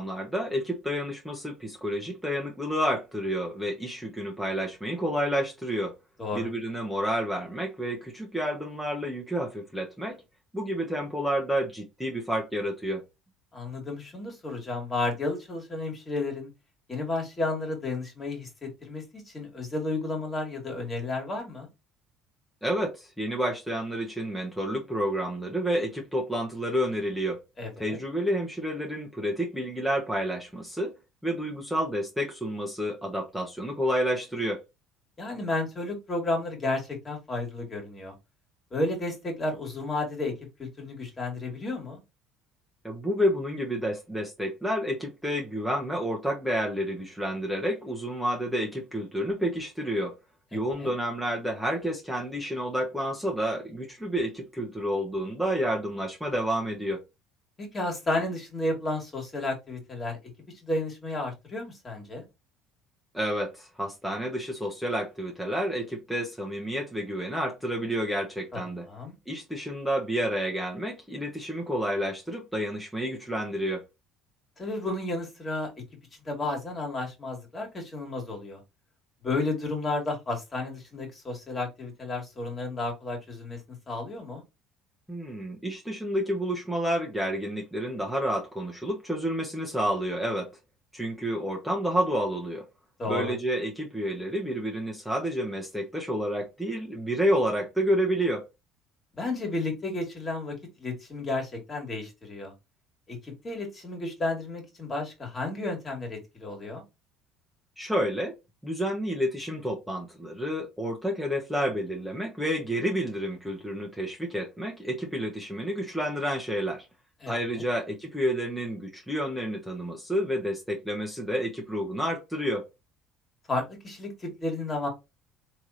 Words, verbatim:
Zamanlarda ekip dayanışması psikolojik dayanıklılığı arttırıyor ve iş yükünü paylaşmayı kolaylaştırıyor. Doğru. Birbirine moral vermek ve küçük yardımlarla yükü hafifletmek bu gibi tempolarda ciddi bir fark yaratıyor. Anladım. Şunu da soracağım. Vardiyalı çalışan hemşirelerin yeni başlayanlara dayanışmayı hissettirmesi için özel uygulamalar ya da öneriler var mı? Evet, yeni başlayanlar için mentorluk programları ve ekip toplantıları öneriliyor. Evet. Tecrübeli hemşirelerin pratik bilgiler paylaşması ve duygusal destek sunması adaptasyonu kolaylaştırıyor. Yani mentörlük programları gerçekten faydalı görünüyor. Böyle destekler uzun vadede ekip kültürünü güçlendirebiliyor mu? Ya bu ve bunun gibi des- destekler ekipte güven ve ortak değerleri güçlendirerek uzun vadede ekip kültürünü pekiştiriyor. Yoğun Evet. dönemlerde herkes kendi işine odaklansa da güçlü bir ekip kültürü olduğunda yardımlaşma devam ediyor. Peki hastane dışında yapılan sosyal aktiviteler ekip içi dayanışmayı artırıyor mu sence? Evet, hastane dışı sosyal aktiviteler ekipte samimiyet ve güveni arttırabiliyor gerçekten de. Tamam. İş dışında bir araya gelmek iletişimi kolaylaştırıp dayanışmayı güçlendiriyor. Tabii bunun yanı sıra ekip içinde bazen anlaşmazlıklar kaçınılmaz oluyor. Böyle durumlarda hastane dışındaki sosyal aktiviteler sorunların daha kolay çözülmesini sağlıyor mu? Hmm, iş dışındaki buluşmalar gerginliklerin daha rahat konuşulup çözülmesini sağlıyor, evet. Çünkü ortam daha doğal oluyor. Doğru. Böylece ekip üyeleri birbirini sadece meslektaş olarak değil, birey olarak da görebiliyor. Bence birlikte geçirilen vakit iletişimi gerçekten değiştiriyor. Ekipte iletişimi güçlendirmek için başka hangi yöntemler etkili oluyor? Şöyle, düzenli iletişim toplantıları, ortak hedefler belirlemek ve geri bildirim kültürünü teşvik etmek ekip iletişimini güçlendiren şeyler. Evet. Ayrıca ekip üyelerinin güçlü yönlerini tanıması ve desteklemesi de ekip ruhunu arttırıyor. Farklı kişilik tiplerinin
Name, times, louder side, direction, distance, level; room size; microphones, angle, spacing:
voice 1, 0.0-5.9 6.3-10.2 10.5-13.0 22.6-27.4 27.8-30.9 31.2-34.6 42.8-50.1 50.5-57.0 63.1-68.8 69.3-73.8 85.1-90.5 90.9-92.6 93.1-98.4 107.8-108.3 108.6-116.9 117.3-122.6, equal, ahead, 1.2 m, -30 dB
voice 2, 6.2-6.5 13.5-16.5 16.9-21.7 27.6-28.0 35.2-38.1 38.7-40.3 40.6-42.0 50.5-50.9 57.6-60.2 60.6-62.2 68.5-69.2 74.6-75.7 76.2-78.6 79.2-83.6 83.9-84.4 93.0-93.3 99.1-102.5 103.1-106.8 117.2-117.6 123.5-124.9, left 2 dB, 30° left, 2.1 m, -32 dB
3.6 x 3.1 x 2.8 m
hypercardioid pair, 70°, 0 cm